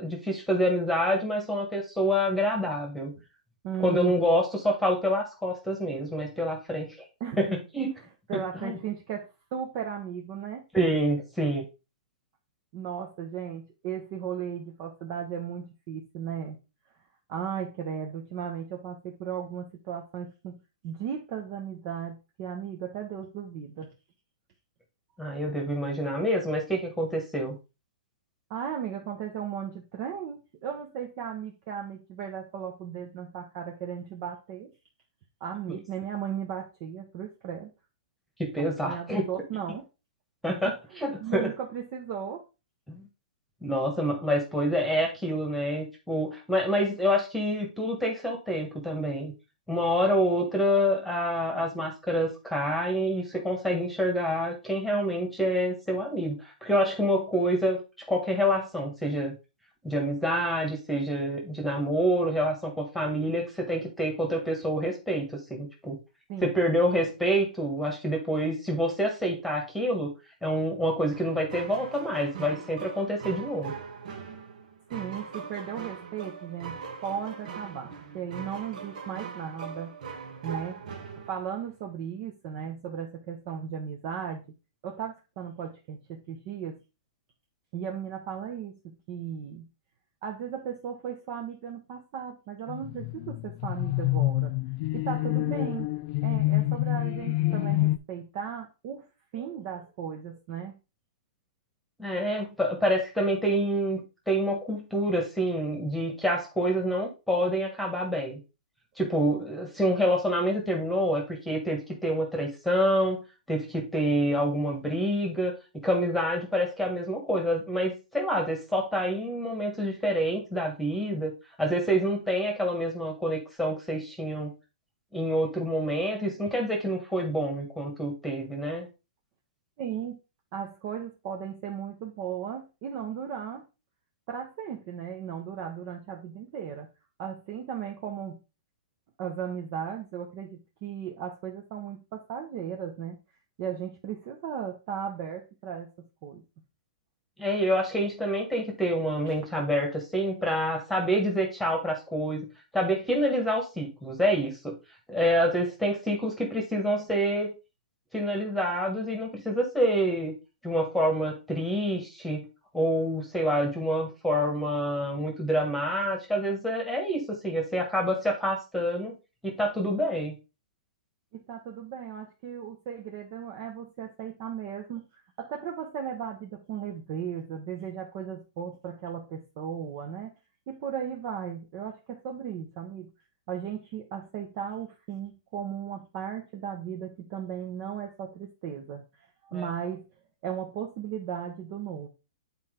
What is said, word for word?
difícil de fazer amizade, mas sou uma pessoa agradável. Hum. Quando eu não gosto, só falo pelas costas mesmo, mas pela frente. Pela frente a gente quer super amigo, né? Sim, sim. Nossa, gente, esse rolê de falsidade é muito difícil, né? Ai, credo, ultimamente eu passei por algumas situações com ditas amizades que, amigo, até Deus duvida. Ah, eu devo imaginar mesmo, mas o que que aconteceu? Ai, amiga, aconteceu um monte de trem. Eu não sei se é amigo que é amigo de verdade coloca o dedo na sua cara querendo te bater. Amigo, nem minha mãe me batia, cruz credo. Que pesado. Os outros não. Nunca precisou. Nossa, mas pois é, é aquilo, né? Tipo, mas, mas eu acho que tudo tem seu tempo também. Uma hora ou outra a- as máscaras caem e você consegue enxergar quem realmente é seu amigo. Porque eu acho que uma coisa de qualquer relação, seja de amizade, seja de namoro, relação com a família, que você tem que ter com outra pessoa o respeito, assim, tipo, você Sim. perdeu o respeito, eu acho que depois, se você aceitar aquilo, é um- uma coisa que não vai ter volta mais, vai sempre acontecer de novo. Sim, se perder o respeito, gente, pode acabar, porque aí não existe mais nada, né? Falando sobre isso, né, sobre essa questão de amizade, eu tava escutando um podcast esses dias e a menina fala isso, que às vezes a pessoa foi sua amiga no passado, mas ela não precisa ser sua amiga agora. E tá tudo bem. É, é sobre a gente também respeitar o fim das coisas, né? É, pa- parece que também tem, tem uma cultura, assim, de que as coisas não podem acabar bem. Tipo, se um relacionamento terminou, é porque teve que ter uma traição, teve que ter alguma briga, e com a amizade parece que é a mesma coisa. Mas, sei lá, às vezes só tá aí em momentos diferentes da vida, às vezes vocês não têm aquela mesma conexão que vocês tinham em outro momento. Isso não quer dizer que não foi bom enquanto teve, né? Sim, as coisas podem ser muito boas e não durar para sempre, né? E não durar durante a vida inteira. Assim também como as amizades, eu acredito que as coisas são muito passageiras, né? E a gente precisa estar aberto para essas coisas. É, eu acho que a gente também tem que ter uma mente aberta, assim, para saber dizer tchau para as coisas, saber finalizar os ciclos, é isso. É, às vezes tem ciclos que precisam ser finalizados e não precisa ser de uma forma triste ou, sei lá, de uma forma muito dramática. Às vezes é, é isso, assim, você acaba se afastando e tá tudo bem. E tá tudo bem, eu acho que o segredo é você aceitar mesmo, até para você levar a vida com leveza, desejar coisas boas para aquela pessoa, né? E por aí vai. Eu acho que é sobre isso, amigo. A gente aceitar o fim como uma parte da vida que também não é só tristeza, É. mas é uma possibilidade do novo.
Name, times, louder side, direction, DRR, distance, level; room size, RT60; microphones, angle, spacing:
voice 1, 0.0-3.1 3.8-6.9 7.4-7.9 8.3-8.8 10.7-11.6 25.2-27.6 38.4-39.2 40.4-41.5 42.9-43.1 43.6-49.3 49.7-57.8 58.1-59.4 59.8-66.0 66.4-70.1 70.4-73.7 102.0-108.4 109.0-113.2 113.5-121.3 121.6-124.5 125.1-128.9 147.4-152.5 152.7-154.7 155.1-157.5 158.1-160.3 160.6-162.4 162.7-169.2 169.4-170.3 189.5-189.7, equal, ahead, 1 dB, 1.6 m, -27 dB
voice 2, 3.6-4.1 7.2-7.4 8.3-10.6 12.7-16.6 17.3-23.9 28.5-34.7 35.4-37.7 38.6-39.8 40.5-40.7 41.2-42.4 66.3-66.5 74.9-79.9 80.4-80.8 81.2-84.4 84.8-86.8 87.7-89.7 90.2-94.5 94.9-95.9 96.2-99.1 99.3-100.7 129.8-130.2 130.5-133.7 134.3-136.9 137.2-138.4 139.2-143.2 143.6-146.4 149.2-149.3 171.3-180.3 180.7-183.1 183.5-189.0 189.4-190.0 190.4-192.1, right 8 dB, 40° right, 2 dB, 1.1 m, -36 dB
sound 1, 71.1-81.7, right 6 dB, 60° right, 1.6 m, -41 dB
sound 2, 92.7-98.0, left 20 dB, 35° left, 0.5 m, -27 dB
8.9 x 4.4 x 3.8 m, 0.29 s
hypercardioid pair, 150°, 5 cm